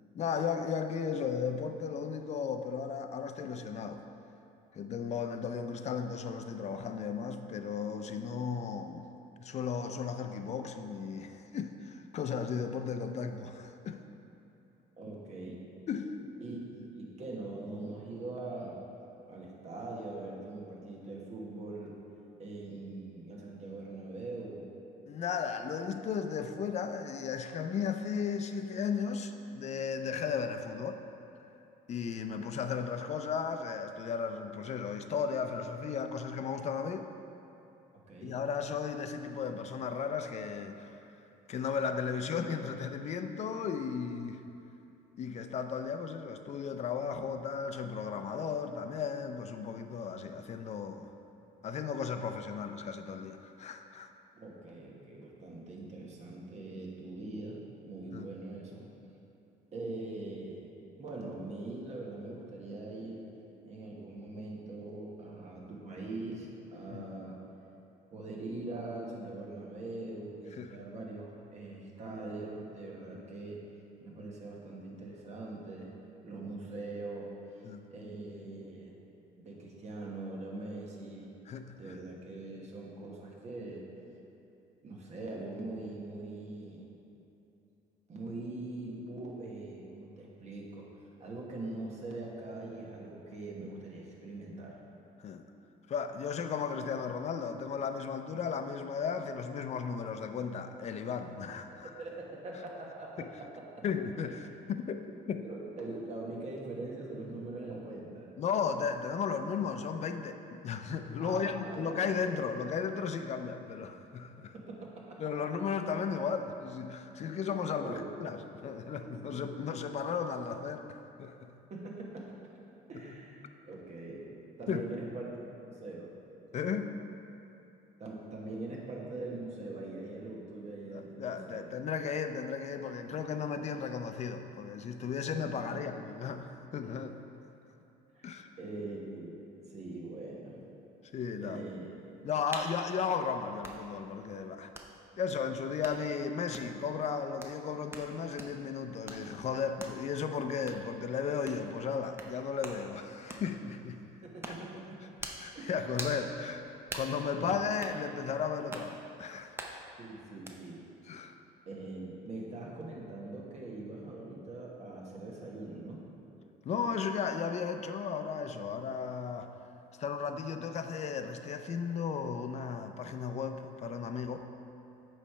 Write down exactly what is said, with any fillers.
No, yo, yo aquí eso, de deporte lo único, pero ahora, ahora estoy lesionado. Que tengo en el tobillo un cristal, entonces solo estoy trabajando y demás, pero si no, suelo, suelo hacer kickboxing y cosas así, deporte de contacto. Ok. ¿Y, y qué? ¿No, no, no has ido a, al estadio a verte un partidito de fútbol en el Santiago Bernabéu? Nada, lo he visto desde fuera y es que a mí hace siete años de- dejé de ver el fútbol y me puse a hacer otras cosas, eh, a estudiar, pues eso, historia, filosofía, cosas que me gustan a mí. Ok. Y ahora soy de ese tipo de personas raras que, que no ve la televisión ni entretenimiento y, y que está todo el día, pues eso, estudio, trabajo, tal, soy programador también, pues un poquito así, haciendo, haciendo cosas profesionales casi todo el día. Ok, ok, bastante interesante tu vida, muy bueno eso. Eh, bueno, a mí la verdad me gustaría ir en algún momento a tu país, a poder ir al Santiago Bernabéu, visitar varios eh, estadios, de verdad que me parece bastante interesante, los museos eh, de Cristiano, Leo Messi, de verdad que son cosas que no sé, algo muy, muy, muy, bu- eh, ¿cómo te explico? Algo que no se ve acá y es algo que me gustaría experimentar. O sea, yo soy como Cristiano Ronaldo, tengo la misma altura, la misma edad y los mismos números de cuenta, el Iván. Lo- el- la única diferencia son los números en la cuenta. No, te- tenemos los mismos, son veinte. Luego ya lo que hay Ah, dentro, lo que hay dentro sí cambia, pero, pero los números también igual. Si, si es que somos oh. almas nos, se- nos separaron al nacer. Ok, también eres parte del museo. ¿Eh? Tam- también eres parte del museo, hay, hay algo tuyo ahí dentro del Ya, te- museo. tendré que ir, tendré que ir, porque creo que no me tienen reconocido, porque si estuviese me pagaría. Eh, sí, bueno. Sí, no. Eh, No, ah, yo, yo hago bromas del fútbol, porque bah, eso, en su día vi Messi, cobra lo que yo cobro en todo el mes en diez minutos. Y dije, joder, ¿y eso por qué? Porque le veo yo, pues ahora, ya no le veo. Y a correr. Cuando me pague, le empezará a ver otra vez. sí, sí, sí. Eh, me estabas comentando que ibas ahorita a hacer desayuno, ¿no? No, eso ya, ya había hecho, ahora eso, ahora estar un ratillo tengo que hacer, estoy haciendo una página web para un amigo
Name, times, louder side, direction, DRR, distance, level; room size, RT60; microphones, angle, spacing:
voice 1, 0.1-4.0 4.7-9.0 9.4-14.0 15.9-16.1 25.1-31.0 31.9-37.1 38.2-40.9 41.5-44.4 45.2-51.1 51.6-54.1 58.1-58.3 66.9-67.1 70.6-70.8 73.1-73.2 77.6-77.9 81.5-82.0 95.2-95.5 95.9-102.0 103.2-103.3 103.8-105.5 108.4-114.5 115.2-121.5 124.7-124.9 126.5-127.0 130.9-137.2 138.2-138.5 141.1-141.6 142.2-144.7 145.2-154.0 155.2-156.6 156.9-159.5 161.1-161.3 166.6-169.5 170.0-174.5, left 6 dB, 40° left, 7 dB, 0.5 m, -35 dB
voice 2, 15.0-15.5 16.4-16.6 16.9-18.8 19.3-22.0 22.4-24.6 38.1-38.4 49.1-49.4 54.3-58.9 59.7-60.6 61.0-63.3 63.6-67.4 68.1-73.6 74.0-75.9 76.2-77.6 77.9-79.0 79.4-81.3 81.8-83.9 84.8-86.9 88.1-90.9 91.2-94.8 102.0-103.8 105.4-108.3 111.2-112.5 114.5-115.2 117.7-118.1 119.0-119.9 121.7-122.3 122.9-123.4 123.7-124.3 124.6-126.1 128.0-131.6 135.7-135.8 138.1-139.4 139.7-140.6 141.4-141.9 154.2-154.9 155.5-155.7 157.4-157.6 160.0-160.8 161.7-166.1, right 2 dB, 40° right, -2 dB, 1.3 m, -42 dB
sound 1, 142.5-142.7 143.6-143.8 144.7-144.9 145.8-146.0 146.5-146.7 147.4-147.6 147.9-148.1 148.4-148.6 149.1-149.2 149.8-150.0 150.7-150.8 151.5-151.6 152.2-152.3 152.6-152.8 153.3-153.5 154.4-154.7 155.2-155.5 156.0-156.2 156.9-157.1 157.8-158.0 158.7-158.9 159.6-159.8 160.5-160.6, right 2 dB, 15° right, 0.6 m, -42 dB
8.3 x 3.2 x 5.5 m, 2.8 s
cardioid pair, 110°, 17 cm